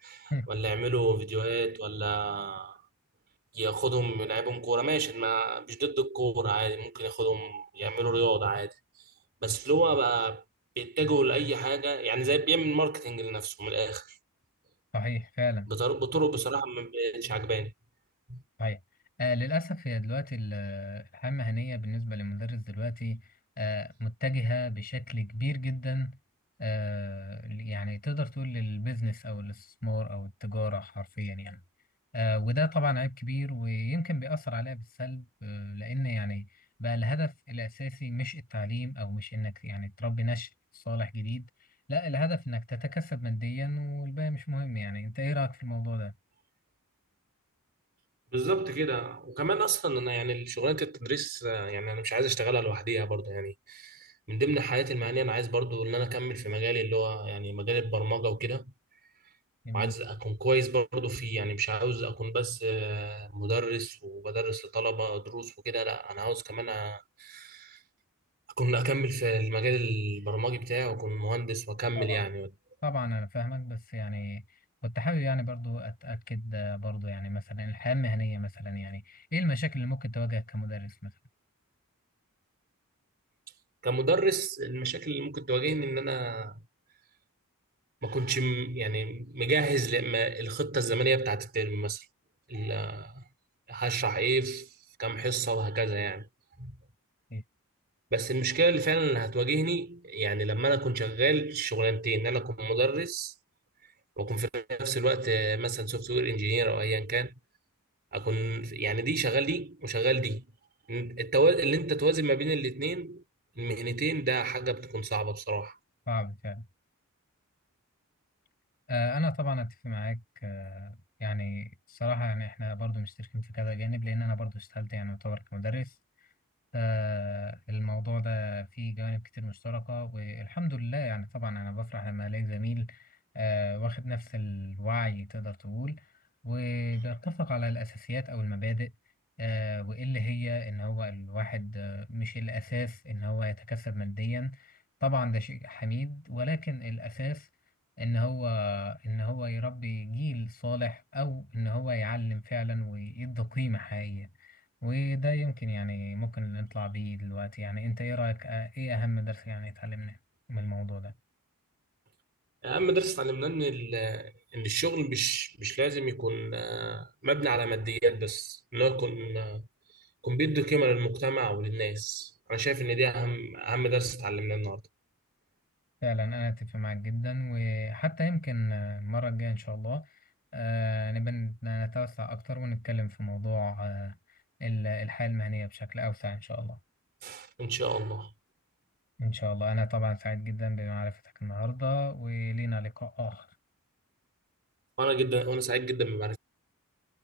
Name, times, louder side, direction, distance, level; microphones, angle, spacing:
voice 1, 0.0-2.8 3.5-8.7 9.4-10.4 10.8-14.1 15.7-17.7 18.3-18.4 48.3-58.7 59.7-67.8 68.6-72.5 83.8-86.6 88.0-92.0 92.5-93.2 93.7-94.7 95.0-96.3 96.6-96.8 98.1-103.3 104.2-107.3 108.1-110.5 110.9-113.2 113.6-115.8 162.6-169.6 170.2-174.8 187.2-188.3 195.0-196.4, right 3 dB, 45° right, 4.1 m, -29 dB
voice 2, 14.9-15.7 18.6-18.8 19.2-23.2 23.6-26.2 26.6-31.6 32.1-36.5 36.8-41.5 41.9-46.1 59.6-59.9 71.9-72.2 72.8-74.4 74.8-81.1 97.3-97.4 116.1-116.7 118.9-125.9 126.7-133.1 133.3-136.1 136.4-138.9 139.4-147.5 148.0-160.2 160.5-161.1 176.0-180.1 180.5-184.2 184.6-186.8 189.2-193.5, left 1 dB, 40° left, 6.6 m, -32 dB
head